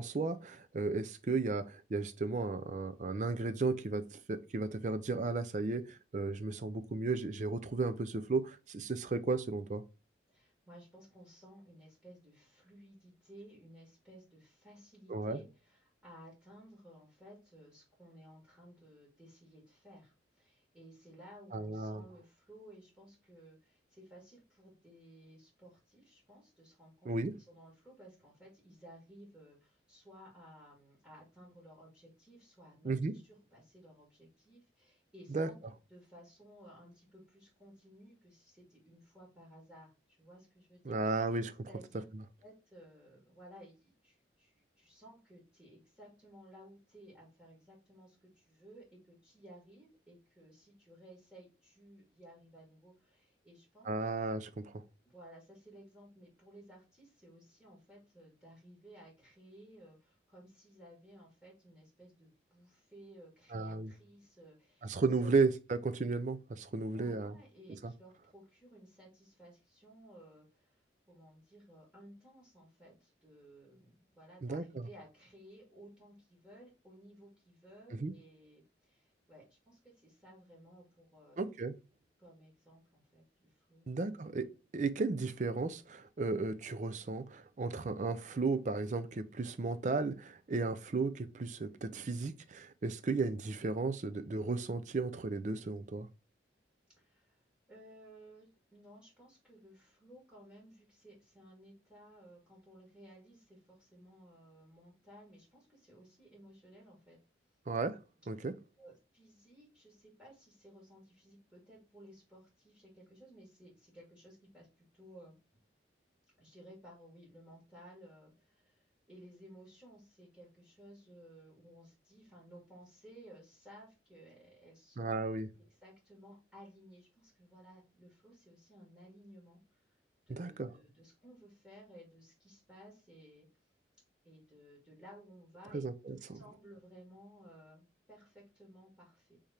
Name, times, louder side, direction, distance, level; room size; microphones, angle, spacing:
voice 1, 0.0-9.8 15.1-15.4 21.5-22.0 27.1-27.3 32.8-33.1 35.3-35.5 40.8-41.7 53.9-54.8 63.5-63.9 64.8-67.4 67.7-67.9 74.4-74.9 77.9-78.1 81.4-81.7 83.9-84.5 84.7-96.1 107.7-108.0 108.3-108.5 125.0-125.5 130.3-130.7 135.7-136.4, right 3 dB, 40° right, 0.4 m, -34 dB
voice 2, 10.3-27.1 27.5-35.6 35.9-41.3 41.7-42.0 42.4-53.9 55.0-64.9 65.2-65.3 66.9-81.5 82.2-83.9 97.0-97.4 97.7-107.2 108.8-115.4 116.4-125.2 125.8-129.9 130.3-133.5 134.2-135.8 136.2-139.4, right 1 dB, 5° right, 1.7 m, -57 dB
3.6 x 3.3 x 4.1 m
head